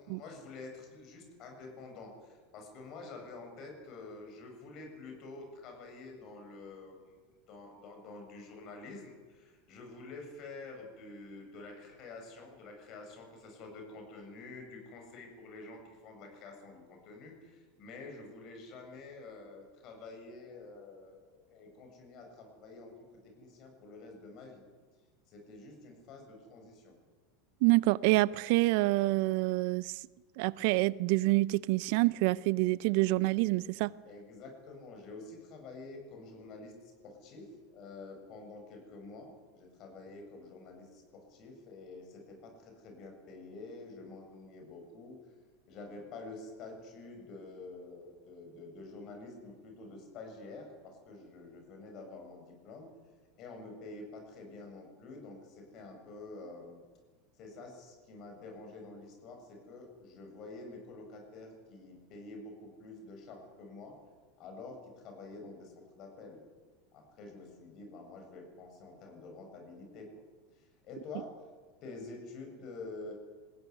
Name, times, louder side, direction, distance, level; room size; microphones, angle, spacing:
voice 1, 0.0-7.1 7.5-23.1 23.4-24.6 25.3-27.0 34.0-45.2 45.7-52.9 53.4-56.8 57.4-63.9 64.4-66.4 66.9-70.1 70.6-71.3 71.8-73.1, left 3 dB, 50° left, 7.7 m, -48 dB
voice 2, 27.6-30.0 30.4-33.9, right 20 dB, 65° right, 0.7 m, -27 dB
21.0 x 16.0 x 9.7 m
hypercardioid pair, 95°, 0 cm